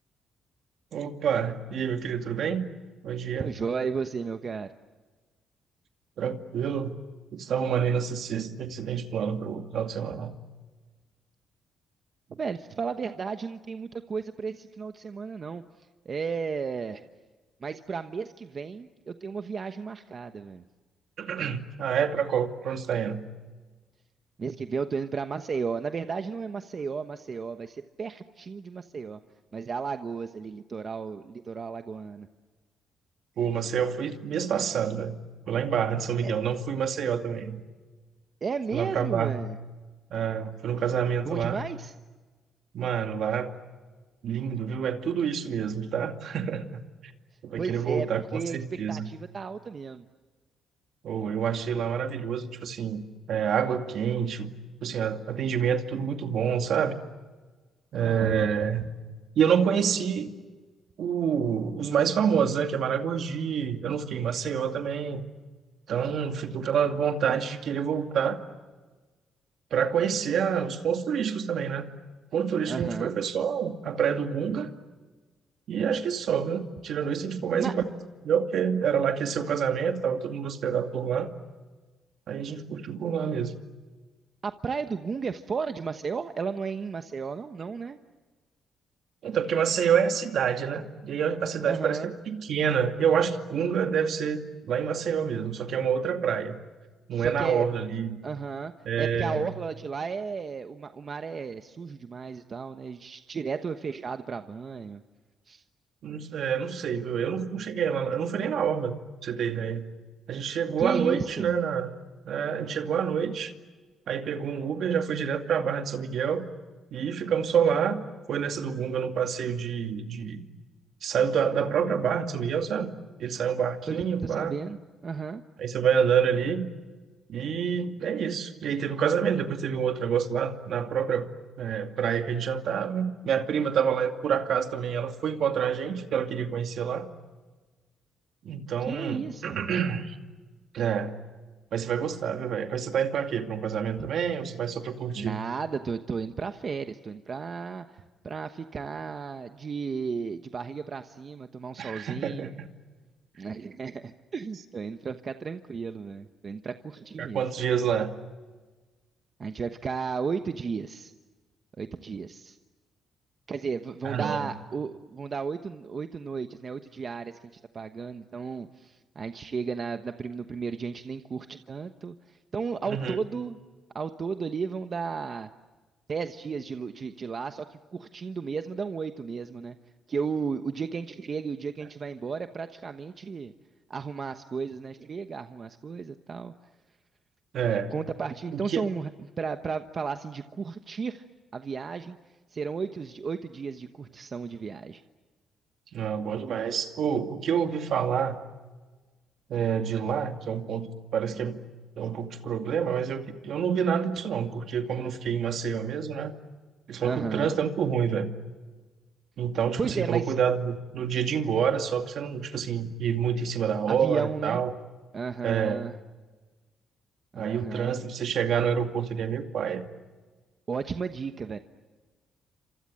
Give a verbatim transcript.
Opa, e aí, meu querido, tudo bem? Bom dia. Joia, e você, meu cara? Tranquilo. O que você está arrumando aí nessa sexta? O que que você tem de plano para o final de semana? Ô, velho, pra te falar a verdade, não tem muita coisa pra esse final de semana, não. É... Mas pra mês que vem, eu tenho uma viagem marcada, velho. Ah, é? Para qual? Para onde você está indo? Mês que vem eu tô indo pra Maceió. Na verdade, não é Maceió, Maceió, vai ser pertinho de Maceió. Mas é Alagoas ali, litoral, litoral alagoano. Pô, Maceió eu fui mês passado, velho. Fui lá em Barra de São Miguel. Não fui em Maceió também. É Fui lá pra mesmo, Barra. velho? Ah, fui num casamento Bom lá. demais? Mano, lá, lindo, viu? É tudo isso mesmo, tá? Vai querer Pois é, voltar com porque a certeza. expectativa tá alta mesmo. Ou eu achei lá maravilhoso, tipo assim, é, água quente, tipo assim, a- atendimento, tudo muito bom, sabe? Aham. E eu não conheci o- os mais famosos, né? Que é Maragogi, eu não fiquei em Maceió também. Então, ficou aquela vontade de querer voltar para conhecer a- os pontos turísticos também, né? O ponto turístico que a gente foi Aham. foi só a Praia do Gunga e acho que só, viu? Tirando isso, a gente ficou mais em Barra Mas, de São Miguel, porque era lá que ia ser o casamento, tava todo mundo hospedado por lá. Aí a gente curtiu por lá mesmo. a Praia do Gunga é fora de Maceió? Ela não é em Maceió, não? Não, né? Então, porque Maceió é a cidade, né? E aí a cidade parece que é Aham. pequena. Eu acho que Gunga deve ser lá em Maceió mesmo, só que é uma outra praia. Não é Só que na orla é. ali. Aham. É porque a orla de lá é. O ma- o mar é sujo demais e tal, né? Direto é fechado pra banho. Não, é, não sei, viu? Eu não, não cheguei lá, eu não fui nem na orla, pra você ter ideia. A gente chegou Que à noite, né? isso? na- é, a gente chegou à noite, aí pegou um Uber, já foi direto para a Barra de São Miguel e ficamos só lá. Foi nessa do Gunga no passeio de, de... Saiu da, da própria Barra de São Miguel, sabe? Ele saiu um Tô, li- barquinho, tô pá. sabendo. Aham. Aí você vai andando ali e é isso. E aí teve o casamento, depois teve um outro negócio lá na própria é, praia que a gente já tava. Minha prima tava lá por acaso também, ela foi encontrar a gente, porque ela queria conhecer lá. Então, Que isso? é. Mas você vai gostar, viu, velho? Mas você tá indo pra quê? Pra um casamento também? Ou você vai só pra curtir? Nada, tô, tô indo pra férias, tô indo pra, pra ficar de, de barriga pra cima, tomar um solzinho. Né? Tô indo pra ficar tranquilo, velho. Tô indo pra curtir Ficar quantos mesmo. dias lá? A gente vai ficar oito dias. Oito dias. Quer dizer, v- vão Ah, dar, não. o- vão dar oito, oito noites, né? Oito diárias que a gente tá pagando. Então, a gente chega na, na prim- no primeiro dia, a gente nem curte tanto. Então, ao Uhum. todo, ao todo ali, vão dar dez dias de, lu- de, de lá, só que curtindo mesmo, dão oito mesmo, né? Porque o, o dia que a gente chega e o dia que a gente vai embora é praticamente arrumar as coisas, né? Chega, arruma as coisas e tal. Conta a É. partir. O Então, são, que... para falar assim, de curtir a viagem, serão oito, oito dias de curtição de viagem. Não, bom demais. O, o que eu ouvi falar é, de lá, que é um ponto, parece que é, é um pouco de problema, mas eu, eu não vi nada disso não, porque como eu não fiquei em Maceió mesmo, né? Eles falam que o Aham. trânsito é muito ruim, velho. Então, tipo Pois assim, é, toma mas cuidado no, no dia de ir embora, só pra você não, tipo assim, ir muito em cima da hora e avião, né? tal. Aham. Aí o Aham. trânsito, pra você chegar no aeroporto, ele é meio paia. Ótima dica, velho.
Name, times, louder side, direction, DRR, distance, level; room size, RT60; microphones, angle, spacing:
voice 1, 0.9-2.6 3.0-3.5 6.2-7.0 7.3-10.3 21.2-23.3 33.4-37.6 38.7-39.4 40.1-41.6 42.7-43.5 44.2-46.9 47.4-49.1 51.0-53.0 53.3-54.5 54.8-57.0 57.9-58.9 59.4-60.3 61.0-65.2 65.9-68.4 69.7-71.9 72.3-74.7 75.7-77.8 78.2-81.3 82.3-83.5 89.2-96.6 97.1-98.2 98.8-99.4 106.0-109.0 109.2-109.9 110.3-111.9 112.3-113.5 114.1-116.5 116.9-120.5 121.0-122.9 123.2-124.6 125.6-126.7 127.3-131.3 131.6-137.1 138.4-140.2 140.7-141.1 141.7-145.4 151.8-152.7 157.2-158.1 164.0-164.5 172.9-173.2 187.5-187.9 188.5-188.9 195.9-198.4 199.5-201.6 202.0-206.3 206.9-208.3 209.4-214.7 215.4-215.8 217.3-219.8, right 7 dB, 70° right, 6 dB, 2.4 m, -27 dB
voice 2, 3.4-4.7 12.3-15.6 16.0-17.0 17.6-20.6 24.4-29.2 29.5-32.3 36.2-36.3 38.4-39.6 41.2-41.9 47.6-48.1 48.3-48.6 48.9-50.0 58.0-58.5 72.7-73.1 77.6-77.7 84.4-88.0 91.6-92.1 97.1-97.6 98.2-105.0 105.5-105.6 110.8-111.6 123.9-125.4 138.9-139.8 144.0-144.1 145.1-148.0 148.2-152.5 153.4-157.4 159.4-161.1 161.8-162.6 163.5-173.6 173.9-175.5 176.1-179.8 180.1-183.5 183.9-186.5 187.9-189.1 189.4-191.2 191.5-192.2 192.5-195.0 207.0-207.6 209.8-210.3 213.9-214.6 215.1-216.0 217.3-218.0 220.7-221.6, right 5 dB, 45° right, 8 dB, 1.1 m, -34 dB
29.0 x 26.5 x 7.7 m, 1.3 s
cardioid pair, 90°, 0 cm